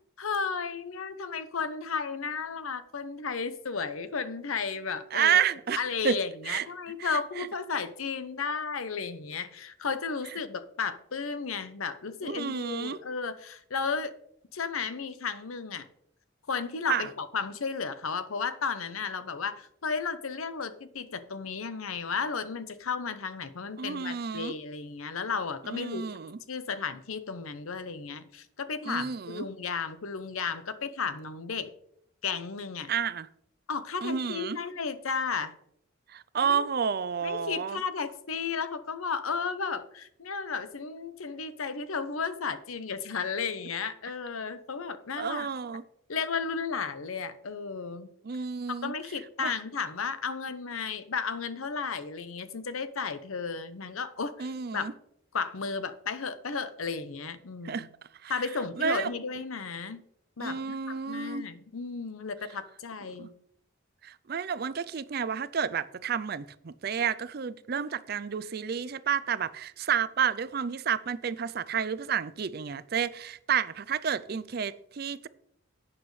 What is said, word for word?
เฮ้ยเนี่ยทำไมคนไทยน่ารักคนไทยสวยคนไทยแบบเอออ่ะอะไรอย่างเงี้ยทำไมเธอพูดภาษาจีนได้อะไรอย่างเงี้ยเขาจะรู้สึกแบบปลาบปลื้มไงแบบรู้สึกอืเอ็นดูมเออแล้วเชื่อไหมมีครั้งหนึ่งอ่ะคนที่เราค่ะไปขอความช่วยเหลือเขาอะเพราะว่าตอนนั้นน่ะเราแบบว่าเฮ้ยเราจะเรียกรถติดๆจากตรงนี้ยังไงวะรถมันจะเข้ามาทางไหนเพราะมันอืเป็นวันเวย์มอะไรอย่างเงี้ยแล้วเราอะก็อืไม่รู้มชื่อสถานที่ตรงนั้นด้วยอะไรอย่างเงี้ย ก็ไปอืถามคุณลุงมยามคุณลุงยามก็ไปถามน้องเด็กแก๊งหนึ่งอ่ะอ่ะออกค่าอืแท็กซี่มให้เลยจ้าโอ้ไม่โหไม่คิดค่าแท็กซี่แล้วเขาก็บอกเออแบบเนี่ยแบบฉันฉันดีใจที่เธอพูดภาษาจีนกับฉันอะไรอย่างเงี้ยเออเขาแบบน่าเรักออเรียกว่ารุ่นหลานเลยอ่ะเอออืมเขาก็ไม่คิดตังค์ถามว่าเอาเงินมาแบบเอาเงินเท่าไหร่อะไรอย่างเงี้ยฉันจะได้จ่ายเธอนางก็โอ๊ยอืมแบบกวักมือแบบไปเหอะไปเหอะอะไรอย่างเงี้ยอืม พาไปส่งที่ไม่รถให้ด้วยนะแบอืบน่ารักมากม อืมเลยประทับใจไม่หรอกมันก็คิดไงว่าถ้าเกิดแบบจะทำเหมือนของเจ๊อะก็คือเริ่มจากการดูซีรีส์ใช่ป่ะแต่แบบซับอะด้วยความที่ซับมันเป็นภาษาไทยหรือภาษาอังกฤษอย่างเงี้ยเจ๊แต่ถ้าเกิดอินเคสที่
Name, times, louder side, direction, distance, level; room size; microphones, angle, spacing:
voice 1, 0.2-5.4 5.8-14.1 14.5-15.9 16.5-26.0 26.5-31.7 32.2-32.9 33.7-35.5 36.4-36.6 37.2-45.5 46.1-48.1 48.7-54.9 55.3-57.9 58.3-60.0 60.4-60.8 61.1-63.3, left 5 dB, 85° left, 0.8 m, -34 dB
voice 2, 5.1-6.2 6.5-6.7 7.0-7.5 12.3-13.0 16.9-17.1 23.8-24.5 25.7-26.4 28.9-29.5 32.9-33.3 34.0-34.6 36.1-37.8 45.2-45.8 48.2-48.9 49.4-49.5 54.4-54.9 57.6-57.9 58.2-58.3 58.8-59.1 60.4-61.5 63.2-63.3 64.0-75.3, right 7 dB, 50° right, 0.4 m, -30 dB
11.5 x 8.7 x 3.2 m
head